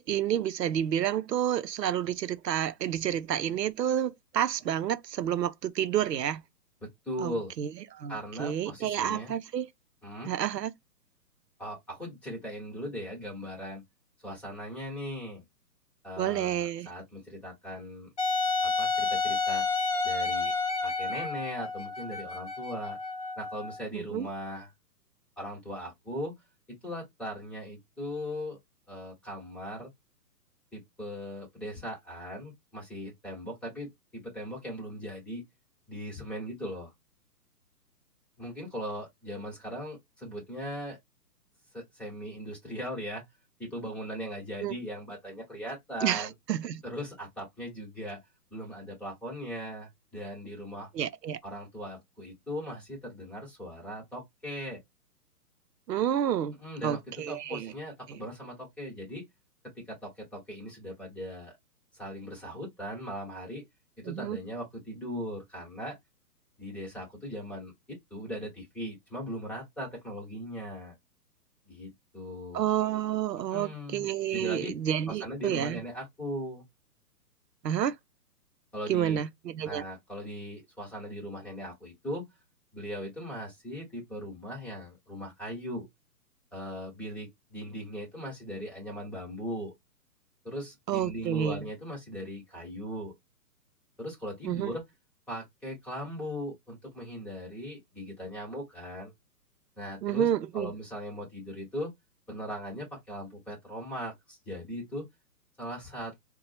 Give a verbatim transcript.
Ini bisa dibilang tuh selalu dicerita eee, diceritainnya itu pas banget sebelum waktu tidur ya. Betul, Oke oke, karena kayak apa posisinya sih? mhm? Heeh heeh. Eee, aku ceritain dulu deh ya gambaran suasananya nih, eee, Boleh. saat menceritakan, apa, cerita-cerita dari kakek nenek atau mungkin dari orang tua. Nah, kalau misalnya di Mhm. rumah orang tua aku, itu latarnya itu, eee, kamar tipe pedesaan, masih tembok tapi tipe tembok yang belum jadi disemen gitu loh. Mungkin kalau zaman sekarang sebutnya se semi industrial ya, tipe bangunan yang nggak jadi, Mmm. yang batanya kelihatan, terus atapnya juga belum ada plafonnya, dan di rumah Iya iya. orang tuaku itu masih terdengar suara tokek. Mmm, Mhm, dan waktu itu oke tuh aku posisinya takut oke. banget sama tokek. Jadi, ketika tokek-tokek ini sudah pada saling bersahutan malam hari, itu Mhm. tandanya waktu tidur. Karena di desa aku tuh zaman itu udah ada T V, cuma belum merata teknologinya, gitu. Oh, oke. Mhm, beda lagi Jadi suasana itu di ya rumah nenek aku. Ah hah, Kalau di gimana bedanya? nah, kalau di suasana di rumah nenek aku itu, beliau itu masih tipe rumah yang rumah kayu, eee, bilik dindingnya itu masih dari anyaman bambu, terus dinding Oke. luarnya itu masih dari kayu. Terus kalau Mhm. tidur, pakai kelambu untuk menghindari gigitan nyamuk kan. Nah, terus Mhm kalau mhm. misalnya mau tidur itu, penerangannya pakai lampu petromax. Jadi itu salah sat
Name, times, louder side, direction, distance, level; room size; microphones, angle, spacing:
voice 1, 0.0-6.4 7.2-9.7 10.2-10.7 16.2-16.9 23.9-24.3 44.6-44.8 46.0-46.8 50.9-51.4 55.9-56.6 56.8-57.7 58.1-58.2 64.1-64.4 72.5-75.8 77.6-77.9 78.9-79.8 90.9-91.6 94.4-94.7 100.0-100.7, right 10 dB, 90° right, 0.6 m, -30 dB
voice 2, 6.8-7.5 8.1-9.3 10.0-10.3 11.6-13.8 14.2-15.4 16.0-18.1 18.6-19.7 20.0-20.5 20.8-23.0 23.4-24.7 25.4-26.3 26.7-28.6 28.9-29.9 30.7-35.4 35.9-36.9 38.4-41.0 41.7-43.2 43.6-46.3 46.8-48.2 48.5-50.9 51.4-54.8 56.6-57.0 57.3-59.3 59.7-61.5 61.9-63.6 64.0-66.0 66.6-70.9 71.7-72.6 73.3-74.7 75.1-76.6 78.7-79.2 79.6-82.3 82.7-85.9 86.5-89.7 90.4-93.1 94.0-94.8 95.3-99.1 99.8-100.3 100.5-101.9 102.3-105.1 105.6-106.1, equal, 5° left, 1.1 m, -39 dB
Wind instrument woodwind instrument, 18.2-23.8, left 4 dB, 25° left, 0.6 m, -30 dB
4.1 x 2.3 x 2.7 m
hypercardioid pair, 140°, 48 cm